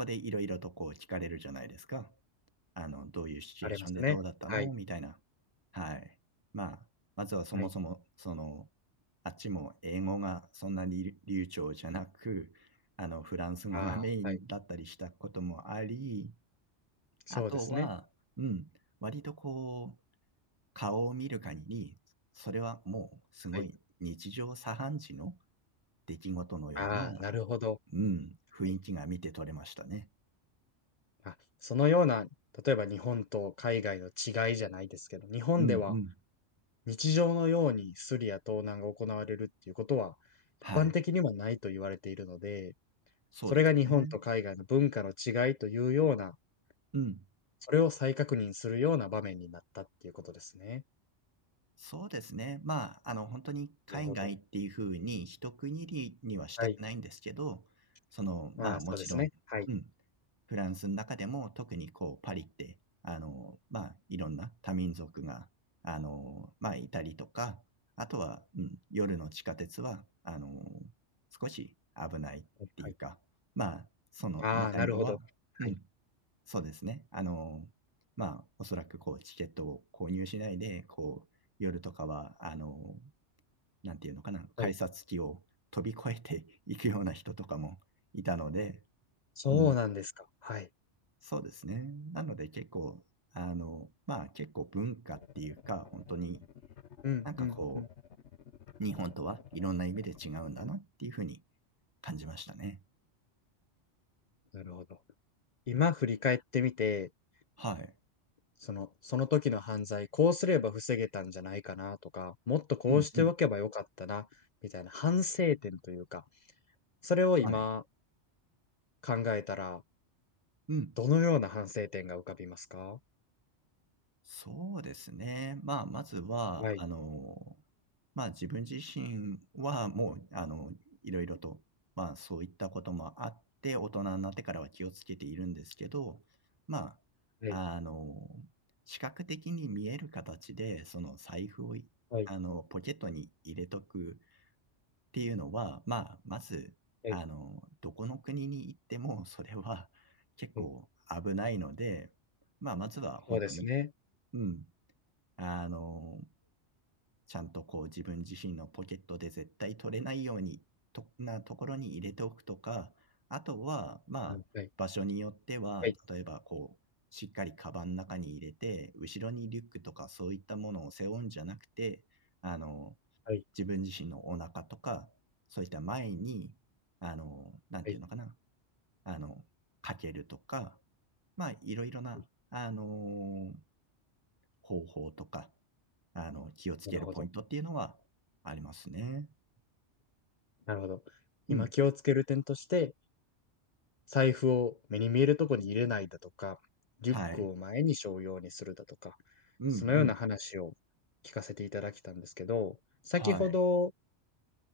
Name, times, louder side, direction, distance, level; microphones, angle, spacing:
voice 1, 0.0-2.1 2.8-5.2 5.7-6.1 6.5-6.8 7.2-8.7 9.2-12.7 13.0-16.3 17.3-18.1 18.4-18.7 19.0-20.0 20.8-21.9 22.3-25.4 26.1-27.3 27.9-30.1 35.6-36.1 40.6-40.9 43.3-44.2 46.9-47.2 51.8-57.6 58.1-59.3 59.7-59.8 60.5-62.7 63.0-65.5 65.8-67.6 68.0-70.9 71.3-72.5 72.8-73.2 73.6-73.9 74.1-75.2 75.6-75.8 76.5-77.7 78.2-81.3 81.6-83.1 83.8-85.4 85.7-87.8 88.1-88.8 89.5-89.7 91.2-93.0 93.3-96.4 97.2-97.9 98.8-101.4 102.0-102.8 107.6-107.9 112.9-113.3 117.4-117.6 120.7-120.9 124.2-127.6 128.2-131.6 132.0-136.2 136.7-137.0 137.5-138.5 138.9-141.9 142.3-144.4 145.1-146.7 147.1-152.1 152.6-153.7 154.3-154.7 155.4-156.3 157.3-160.6 160.9-162.9 163.3-164.4 164.8-166.8 167.1-172.0 172.4-172.9 173.5-175.1 175.5-176.5 177.0-178.3 179.1-179.4 179.8-180.8 181.4-182.3 182.5-183.6 184.6-185.5 186.1-188.0 188.4-189.3 191.5-191.7 197.1-197.4 199.6-200.1 203.1-203.5, right 3 dB, 30° right, 0.4 m, -38 dB
voice 2, 3.6-4.2 4.5-4.7 7.5-7.7 13.7-14.4 17.3-17.9 23.5-23.7 26.8-27.8 31.2-31.3 31.6-32.3 32.6-35.9 36.9-39.5 39.8-40.1 40.7-42.7 43.5-46.3 47.7-50.8 53.9-54.2 56.6-56.8 58.6-59.7 72.8-72.9 74.4-75.2 75.6-75.7 84.6-84.7 89.4-90.7 97.0-97.9 104.5-104.8 105.7-107.1 108.6-114.3 114.6-116.2 117.0-117.8 119.0-119.8 121.0-123.0 126.6-126.8 137.4-137.6 142.1-142.3 147.0-147.2 150.6-150.7 153.3-153.9 164.3-164.7 165.8-165.9 173.3-173.4 177.9-178.0 186.9-187.1 190.7-191.0 191.5-192.9 194.1-196.1 196.4-196.6 197.0-199.2 199.8-200.7 201.2-202.8 203.1-203.9, left 6 dB, 45° left, 0.6 m, -31 dB
sound 1, 95.1-100.7, left 9 dB, 75° left, 1.2 m, -54 dB
omnidirectional pair, 1.2 m